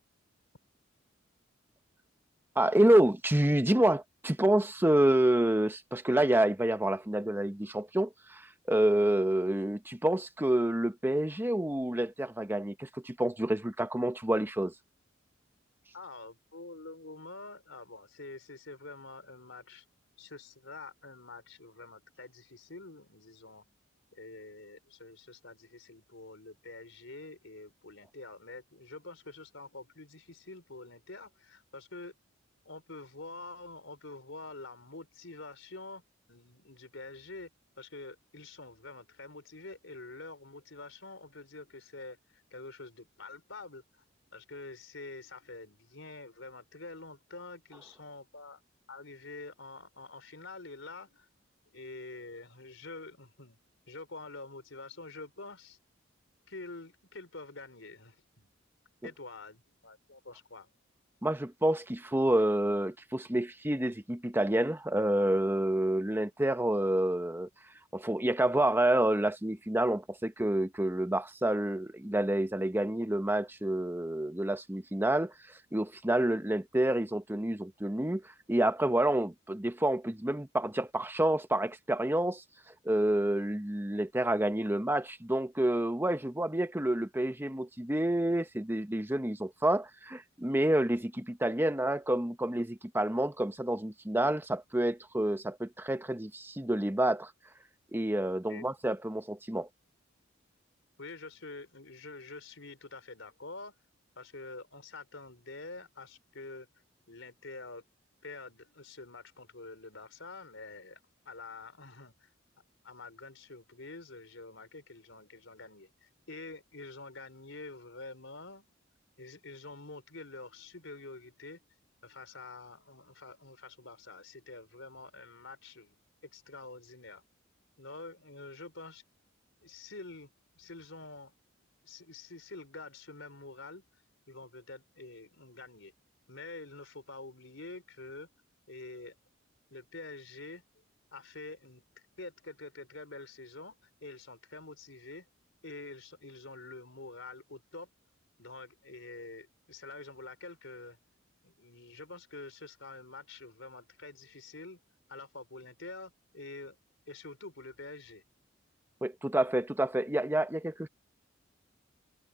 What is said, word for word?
Ah, hello, tu dis-moi, tu penses, euh, parce que là, il y a- il va y avoir la finale de la Ligue des Champions, euh, tu penses que le P S G ou l'Inter va gagner? Qu'est-ce que tu penses du résultat? Comment tu vois les choses? Ah, pour le moment, ah bon, c'est, c'est, c'est vraiment un match, ce sera un match vraiment très difficile, disons, euh, ce, ce sera difficile pour le P S G et pour l'Inter, mais je pense que ce sera encore plus difficile pour l'Inter parce que on peut voir, on peut voir la motivation du P S G parce que ils sont vraiment très motivés et leur motivation, on peut dire que c'est quelque chose de palpable parce que c'est, ça fait bien vraiment très longtemps qu'ils sont pas arrivés en, en, en finale et là, et je, je crois en leur motivation. Je pense qu'ils qu'ils peuvent gagner. Et toi, tu en penses quoi? Moi, je pense qu'il faut, euh, qu'il faut se méfier des équipes italiennes. Euh, l'Inter, euh, faut- il y a qu'à voir, hein, la semi-finale. On pensait que, que le Barça, il allait, ils allaient gagner le match euh, de la semi-finale. Et au final, l'Inter, ils ont tenu, ils ont tenu. Et après, voilà, on, peut- des fois, on peut même par, dire par chance, par expérience, euh, l'Inter a gagné le match. Donc, euh, ouais, je vois bien que le, le P S G est motivé. C'est des, les jeunes, ils ont faim. Mais euh, les équipes italiennes, hein, comme, comme les équipes allemandes, comme ça dans une finale, ça peut être, euh, ça peut être très très difficile de les battre. Et euh, donc moi, c'est un peu mon sentiment. Oui, je suis, je, je suis tout à fait d'accord parce que on s'attendait à ce que l'Inter perde ce match contre le Barça, mais à la, à ma grande surprise, j'ai remarqué qu'ils ont, qu'ils ont gagné. Et ils ont gagné vraiment, ils, ils ont montré leur supériorité face à, face au Barça. C'était vraiment un match extraordinaire. Non, euh, je pense s'ils s'ils ont si- si- s'ils gardent ce même moral, ils vont peut-être eh, gagner. Mais il ne faut pas oublier que eh, le P S G a fait une très très très très très belle saison et ils sont très motivés et ils, sont- ils ont le moral au top. Donc et c'est la raison pour laquelle que je pense que ce sera un match vraiment très difficile à la fois pour l'Inter et, et surtout pour le P S G. Oui, tout à fait, tout à fait. Il y a, il y a, il y a quelque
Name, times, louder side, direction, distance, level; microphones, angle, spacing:
voice 1, 2.5-14.7 61.2-67.5 67.9-75.3 75.7-78.2 78.5-82.4 82.8-97.3 97.9-99.7 159.0-160.9, right 1 dB, 10° right, 1.1 m, -28 dB
voice 2, 15.9-19.8 20.2-23.6 24.1-32.1 32.6-36.0 36.3-37.5 37.8-44.0 44.3-48.6 48.9-51.3 51.7-53.6 53.9-55.8 56.5-58.5 59.0-60.7 68.4-68.5 98.5-98.6 101.0-103.7 104.2-106.7 107.1-107.8 108.2-111.0 111.2-112.3 112.8-118.8 119.2-121.6 122.0-125.9 126.3-127.2 127.8-129.0 129.6-130.3 130.6-131.4 131.8-133.8 134.3-135.9 136.3-138.3 138.7-139.1 139.7-140.6 141.1-141.8 142.2-143.8 144.0-145.2 145.6-147.9 148.4-151.0 151.4-154.8 155.1-156.8 157.1-158.2, left 3 dB, 70° left, 4.8 m, -47 dB
head